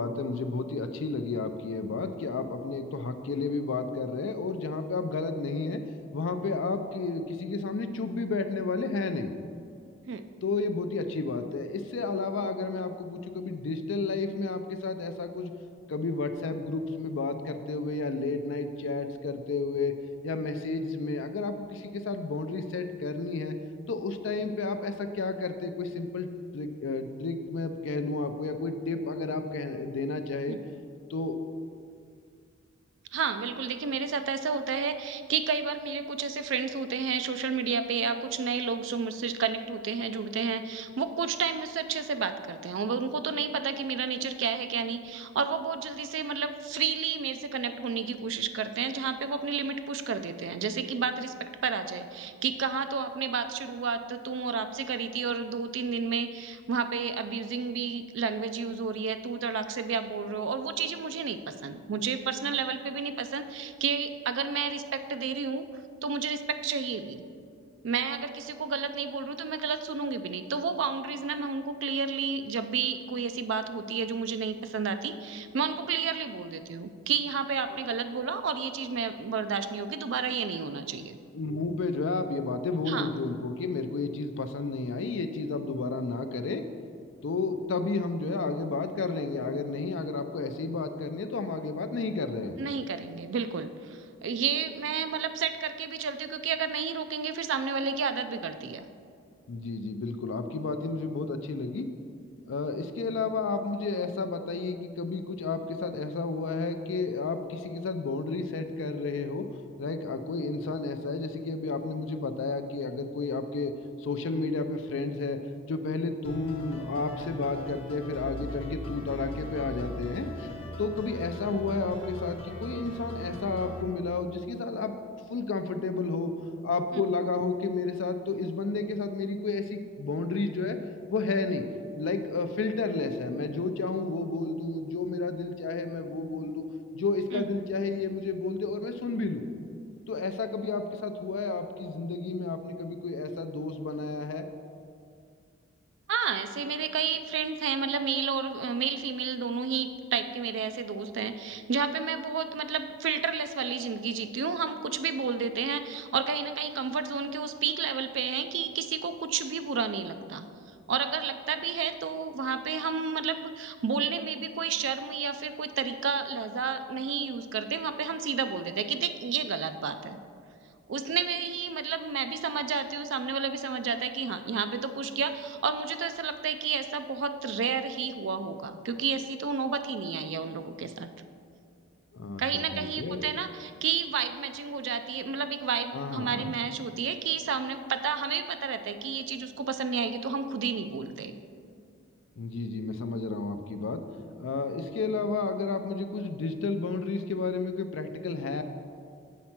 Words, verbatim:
बात है, मुझे बहुत ही अच्छी लगी आपकी ये बात कि आप अपने एक तो हक के लिए भी बात कर रहे हैं और जहाँ पे आप गलत नहीं हैं, वहाँ पे आप कि किसी के सामने चुप भी बैठने वाले हैं नहीं। हुँ। तो ये बहुत ही अच्छी बात है। इससे अलावा अगर मैं आपको पूछूँ कभी डिजिटल लाइफ़ में आपके साथ ऐसा कुछ कभी व्हाट्सएप ग्रुप्स में बात करते हुए या लेट नाइट चैट्स करते हुए या मैसेज में अगर आपको किसी के साथ बाउंड्री सेट करनी है, तो उस टाइम पे आप ऐसा क्या करते हैं? कोई सिंपल ट्रिक अ, ट्रिक मैं कह दूँ आपको या कोई टिप अगर आप कह देना चाहें हुँ। तो हाँ, बिल्कुल, देखिए मेरे साथ ऐसा होता है कि कई बार मेरे कुछ ऐसे फ्रेंड्स होते हैं सोशल मीडिया पे या कुछ नए लोग जो मुझसे कनेक्ट होते हैं, जुड़ते हैं, वो कुछ टाइम मुझसे अच्छे से बात करते हैं। वो उनको तो नहीं पता कि मेरा नेचर क्या है, क्या नहीं, और वो बहुत जल्दी से मतलब फ्रीली मेरे से कनेक्ट होने की कोशिश करते हैं, जहाँ पे वो अपनी लिमिट पुश कर देते हैं। जैसे कि बात रिस्पेक्ट पर आ जाए कि कहाँ तो आपने बात शुरुआत तुम और आपसे करी थी और दो तीन दिन में वहाँ पे अब्यूज़िंग भी लैंग्वेज यूज़ हो रही है, तू तड़ाक से भी आप बोल रहे हो, और वो चीज़ें मुझे नहीं पसंद। मुझे पर्सनल लेवल पे भी नहीं पसंद कि अगर मैं रिस्पेक्ट दे रही हूँ, तो मुझे रिस्पेक्ट चाहिए भी। मैं अगर किसी को गलत नहीं बोल रही हूँ, तो मैं गलत सुनूँगी भी नहीं। तो वो बाउंड्रीज़ ना मैं उनको क्लियरली जब भी कोई ऐसी बात होती है जो मुझे नहीं पसंद आती, मैं उनको क्लियरली बोल देती हूँ कि यहाँ पे आपने गलत बोला और ये चीज़ मैं बर्दाश्त नहीं होगी, दोबारा ये नहीं होना चाहिए। मुँह पे जो है आप ये बातें बोल हाँ, देते हो उनको कि मेरे को ये चीज़ पसंद नहीं आई, ये चीज़ आप दोबारा ना करें, तो तभी हम जो है आगे बात कर लेंगे। अगर नहीं, अगर आपको ऐसे ही बात करनी है तो हम आगे बात नहीं कर रहे हैं। नहीं करेंगे, बिल्कुल। ये मैं मतलब सेट करके भी चलती हूँ क्योंकि अगर नहीं रोकेंगे फिर सामने वाले की आदत बिगड़ती है। जी, जी, बिल्कुल, आपकी बात ही मुझे बहुत अच्छी लगी। अ, इसके अलावा आप मुझे ऐसा बताइए कि कभी कुछ आपके साथ ऐसा हुआ है कि आप किसी के साथ बाउंड्री सेट कर रहे हो, लाइक अ, कोई इंसान ऐसा है जैसे कि अभी आपने मुझे बताया कि अगर कोई आपके सोशल मीडिया पे फ्रेंड्स है, जो पहले तुम आप से बात करते हैं, फिर आगे चल के तू तड़ाके पे आ जाते हैं। तो कभी ऐसा हुआ है आपके साथ कि कोई इंसान ऐसा आपको मिला हो जिसके साथ आप फुल कंफर्टेबल हो, आपको हुँ, लगा हो कि मेरे साथ तो इस बंदे के साथ मेरी कोई ऐसी बाउंड्रीज जो है वो है नहीं, लाइक फिल्टरलेस है, मैं जो चाहूँ वो बोल दूँ, जो मेरा दिल चाहे मैं वो बोल दूँ, जो इसका हुँ। दिल चाहे ये मुझे बोल दे और मैं सुन भी लूँ। तो ऐसा कभी आपके साथ हुआ है आपकी ज़िंदगी में? आपने कभी कोई ऐसा दोस्त बनाया है? हाँ, ऐसे मेरे कई फ्रेंड्स हैं, मतलब मेल और अ, मेल फीमेल दोनों ही टाइप के मेरे ऐसे दोस्त हैं, जहाँ पे मैं बहुत मतलब फ़िल्टरलेस वाली ज़िंदगी जीती हूँ। हम कुछ भी बोल देते हैं और कहीं न कहीं कम्फ़र्ट ज़ोन के उस पीक लेवल पे हैं कि किसी को कुछ भी बुरा नहीं लगता। और अगर लगता भी है तो वहाँ पे हम मतलब बोलने में भी कोई शर्म या फिर कोई तरीका लहज़ा नहीं यूज़ करते, वहाँ पे हम सीधा बोल देते हैं कि देख ये गलत बात है। उसने में ही मतलब मैं भी समझ जाती हूँ, सामने वाला भी समझ जाता है कि हाँ, यहाँ पे तो पुश किया, और मुझे तो ऐसा लगता है कि ऐसा बहुत रेयर ही हुआ होगा, क्योंकि ऐसी तो नौबत ही नहीं आई है उन लोगों के साथ। हाँ, कहीं न ठीक कहीं है। होता है ना कि वाइब मैचिंग हो जाती है, मतलब एक वाइब हाँ, हाँ, हमारी हाँ। मैच होती है कि सामने पता हमें भी पता रहता है कि ये चीज़ उसको पसंद नहीं आएगी, तो हम खुद ही नहीं बोलते। जी, जी, मैं समझ रहा हूँ आपकी बात। अ, इसके अलावा अगर आप मुझे कुछ डिजिटल बाउंड्रीज़ के बारे में कोई प्रैक्टिकल है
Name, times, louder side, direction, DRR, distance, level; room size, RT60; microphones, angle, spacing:
voice 1, 0.0-5.8 6.1-9.3 10.4-15.5 15.9-19.9 20.2-23.6 23.9-30.6 31.1-31.4 81.3-86.7 87.2-92.6 99.5-101.9 102.5-109.5 109.8-113.7 114.0-115.4 115.7-120.5 120.8-124.9 125.3-126.3 126.6-130.8 131.1-131.6 132.0-136.6 136.9-139.4 140.1-144.5 182.1-182.4 182.7-183.3 185.9-186.5 192.4-194.0 194.4-198.6, left 3 dB, 65° left, 9 dB, 0.4 m, -31 dB
voice 2, 33.1-65.7 66.0-67.2 67.8-81.2 82.9-83.1 92.6-98.8 126.9-127.0 137.3-137.5 146.1-160.5 160.9-170.2 170.9-181.1 182.4-191.3, right 6 dB, 65° right, 10 dB, 0.4 m, -31 dB
sound 1, 116.2-123.8, equal, 30° left, 0.8 m, -40 dB
7.4 x 4.3 x 5.8 m, 2.3 s
head